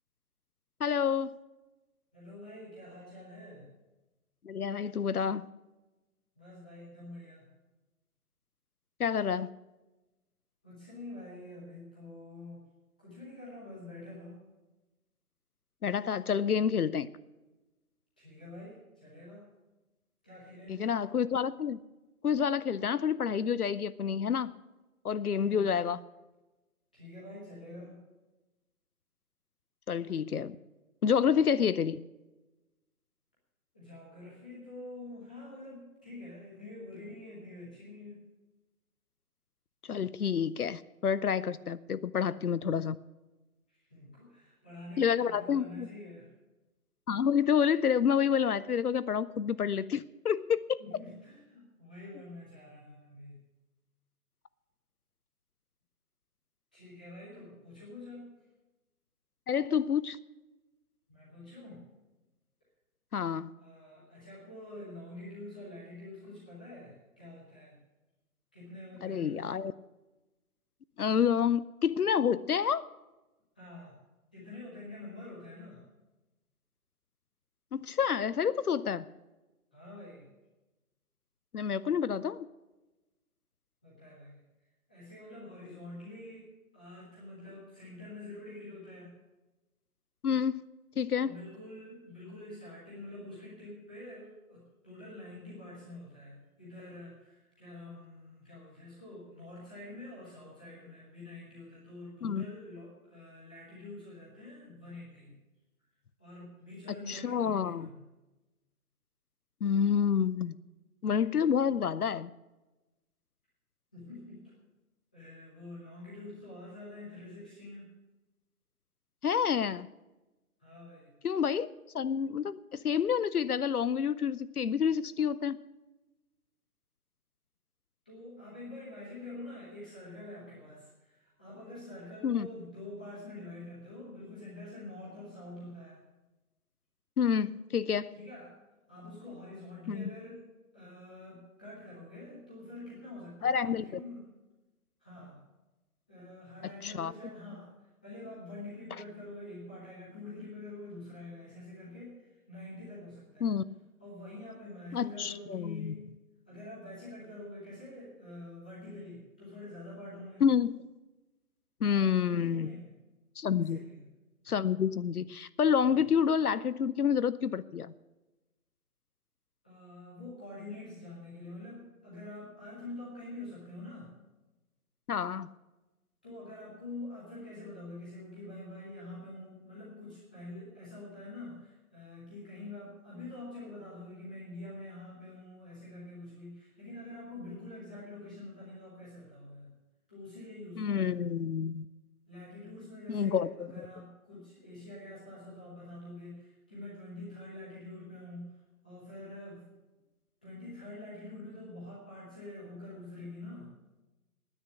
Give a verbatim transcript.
Hello. Hello भाई, क्या हाल चाल है। बढ़िया भाई, तू बता। बस भाई एकदम बढ़िया। क्या कर रहा है? कुछ नहीं भाई, अभी तो कुछ भी नहीं कर रहा, बस बैठा था। बैठा था, चल गेम खेलते हैं एक। ठीक है भाई, चलेगा। क्या खेले। ठीक है ना, क्विज वाला खेल। क्विज वाला खेलते हैं ना, थोड़ी पढ़ाई भी हो जाएगी अपनी, है ना। और गेम भी ठीक हो है। जाएगा। ठीक है भाई, चलेगा। चल ठीक है। ज्योग्राफी कैसी है तेरी? ज्योग्राफी तो हाँ मतलब ठीक है, इतनी भी बुरी नहीं है, इतनी भी अच्छी नहीं है। चल ठीक है, थोड़ा ट्राई करते हैं, अब तेरे को पढ़ाती हूँ मैं थोड़ा सा। पढ़ाने के लिए लगा के खुद पढ़ाते को आना हैं। चाहिए। हाँ वही तो बोले तेरे, मैं वही बोलने वाली थी, तेरे को क्या पढ़ाऊँ, खुद भी पढ़ लेती हूँ। वही बोलना चाह रहा था मैं भी। ठीक है भाई, तो पूछो कुछ आप। अरे तू पूछ। मैं पूछूं। हाँ। अ, अच्छा, आपको लॉन्गिट्यूड्स और लैटिट्यूड्स कुछ पता है क्या होता है, कितने होते अरे हैं। यार, लॉन्ग कितने होते हैं? हाँ, कितने होते हैं, क्या नंबर होता है ना। अच्छा, ऐसा भी कुछ होता है? हाँ भाई। नहीं, मेरे को नहीं पता था। होता है भाई। ऐसे मतलब हॉरिजॉन्टली अर्थ मतलब सेंटर में जीरो डिग्री होता है। हम्म। ठीक है। और बिल्कुल बिल्कुल स्टार्टिंग मतलब उसके टिप पे टोटल नाइन्टी पार्ट्स में होता है इधर। क्या नाम, क्या बोलते हैं इसको, नॉर्थ साइड में और साउथ साइड में भी नाइन्टी होता है, तो हम्म। टोटल लैटिट्यूड्स हो जाते हैं वन एट्टी। और बीच वाला अच्छा। Point one eighty one. हम्म। मिलिट्री तो बहुत ज्यादा है। वो लॉन्गिट्यूड्स तो और ज्यादा है, थ्री सिक्सटी है। है? हाँ भाई। क्यों भाई? सन मतलब सेम नहीं होना चाहिए था? अगर लॉन्ग वीडियो थ्री सिक्सटी, एक भी थ्री सिक्सटी होते हैं। तो आप एक बार इमेजिन करो ना, एक सर्कल है आपके पास। आप अगर सर्कल को हम्म। दो पार्ट्स में डिवाइड करते हो, बिल्कुल सेंटर से नॉर्थ और साउथ होता है। हम्म। ठीक है। ठीक है। आप उसको हॉरिजॉन्टली हम्म। अगर कट करोगे तो फिर कितना हो सकता हर है एंगल पे? मैक्सिमम। हाँ। अ, हर एंगल अच्छा। पे सेवन, हाँ। पहले आप वन डिग्री पे कट करोगे, एक पार्ट आएगा, टू डिग्री पे करोगे दूसरा आएगा, ऐसे ऐसे करके नाइन्टी तक हो सकता है। हम्म। और वहीं आप इमेजिन कर लो अच्छा। कि अगर आप वैसे कट करोगे कैसे, वर्टिकली, तो थोड़े ज्यादा पार्ट होंगे। हम्म। है कि हम्म। नहीं। समझी। इसीलिए। समझी समझी। पर लॉन्गिट्यूड और लैटिट्यूड की हमें जरूरत क्यों पड़ती है? अ, वो कोऑर्डिनेट्स जानने के लिए, मतलब अगर आप अर्थ में तो आप कहीं भी हो सकते हो ना। हाँ। तो अगर आपको, आप फिर कैसे बताओगे किसी को कि भाई भाई यहाँ पे हूँ, मतलब कुछ पहले ऐसा होता है ना। अ, कि कहीं भी आप अभी तो आप चलो बता दोगे कि मैं इंडिया में यहाँ पे हूँ, ऐसे करके कुछ भी। लेकिन अगर आपको बिल्कुल एग्जैक्ट लोकेशन बतानी है तो आप कैसे बताओगे। तो उसीलिए यूज होता है। हम्म। लैटिट्यूड्स में जैसे गॉट अगर इट। आप कुछ एशिया के आसपास हो तो आप बता दोगे कि मैं ट्वेंटी थर्ड लैटिट्यूड पे हूँ। और फिर ट्वेंटी थर्ड लैटिट्यूड भी तो बहुत पार्ट से होकर गुजरेगी ना।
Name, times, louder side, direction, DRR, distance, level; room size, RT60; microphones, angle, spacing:
voice 1, 0.8-1.3 4.4-5.5 9.0-9.5 15.8-17.1 20.7-21.8 22.2-24.5 25.0-26.0 29.9-30.6 31.0-32.0 39.9-43.0 45.0-45.9 47.1-50.8 59.5-60.2 63.1-63.5 69.0-69.7 71.0-72.9 77.7-79.1 81.5-82.5 90.2-90.6 91.0-91.3 102.2-102.5 107.1-107.9 109.6-110.6 111.0-112.3 119.2-119.9 121.2-125.6 132.2-132.5 137.2-138.1 139.9-140.0 143.4-143.9 146.8-147.1 153.4-153.6 154.9-155.9 160.4-160.8 161.8-162.7 163.4-163.8 164.5-167.9 175.1-175.5 190.8-191.9 193.1-193.5 193.8-193.9, left 7 dB, 80° left, 17 dB, 0.6 m, -28 dB
voice 2, 2.1-3.7 6.3-7.5 10.6-12.6 13.0-14.4 18.2-19.4 20.2-21.0 25.3-25.9 26.9-28.0 33.7-38.2 43.7-46.3 50.8-53.4 56.7-58.3 61.1-61.9 63.6-67.8 68.5-69.3 73.5-74.0 74.3-75.8 79.7-80.3 83.8-84.4 84.9-89.1 91.2-105.3 106.2-108.0 111.4-111.7 113.9-114.5 115.1-117.9 120.6-121.1 128.0-136.0 138.1-138.6 138.9-140.5 140.7-144.3 145.0-145.4 146.1-153.6 154.0-156.1 156.4-160.4 162.2-162.9 163.6-164.1 169.6-174.1 176.2-189.7 190.1-191.2 192.3-199.7 200.4-203.7, left 2 dB, 5° left, -9 dB, 1.4 m, -46 dB
10.0 x 8.4 x 9.8 m, 1.1 s
figure-of-eight pair, 175°, 44 cm